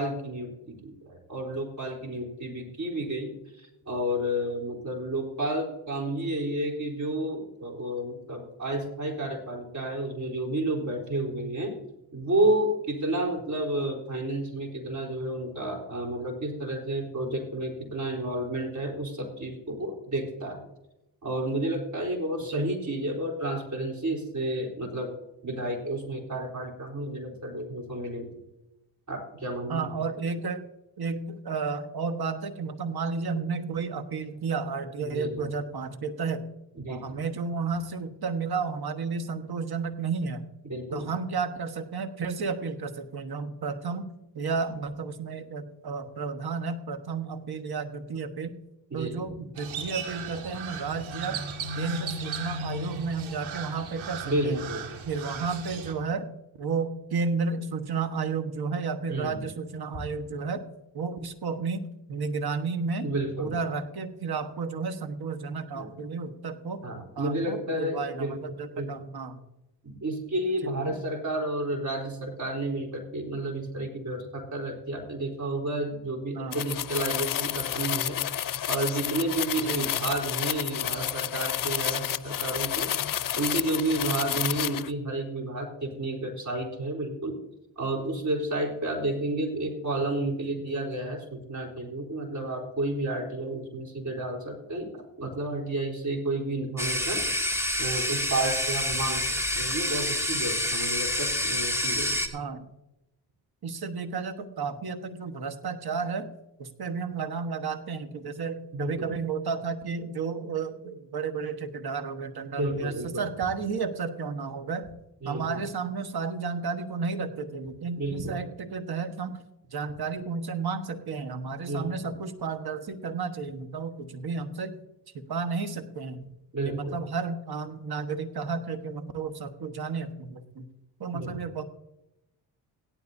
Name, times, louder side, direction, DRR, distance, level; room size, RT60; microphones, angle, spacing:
voice 1, 0.0-11.8 12.1-20.6 21.2-25.1 25.4-28.3 29.1-29.9 35.0-35.5 36.8-37.2 40.6-41.1 48.9-49.3 54.2-54.9 59.1-59.4 63.0-63.5 65.8-65.9 66.8-68.4 68.8-69.0 69.8-82.9 83.3-87.4 87.8-97.2 97.8-102.2 108.7-109.1 112.6-113.2 115.2-115.6 118.0-118.4 121.7-122.1 126.5-127.0 131.1-131.4, right 1 dB, 40° right, 0 dB, 3.9 m, -31 dB
voice 2, 29.7-30.7 31.0-36.5 36.9-40.5 40.9-44.1 44.3-48.5 48.9-51.4 51.8-54.6 55.1-60.6 60.9-63.1 63.4-66.8 67.2-69.4 70.8-70.9 76.3-76.6 79.6-79.9 84.2-84.4 102.3-102.7 103.6-106.3 106.6-114.9 115.2-119.4 119.7-124.8 125.1-126.2 126.6-130.6 131.0-131.6, right 5 dB, 55° right, 8 dB, 1.5 m, -32 dB
Crow, 49.6-55.9, right 4 dB, 90° right, 2.1 m, -36 dB
sound 1, 76.5-84.9, left 10 dB, 50° left, 0.7 m, -30 dB
sound 2, 96.8-102.3, left 1 dB, 5° right, 2.0 m, -28 dB
17.0 x 12.0 x 2.7 m, 0.91 s
supercardioid pair, 55°, 45 cm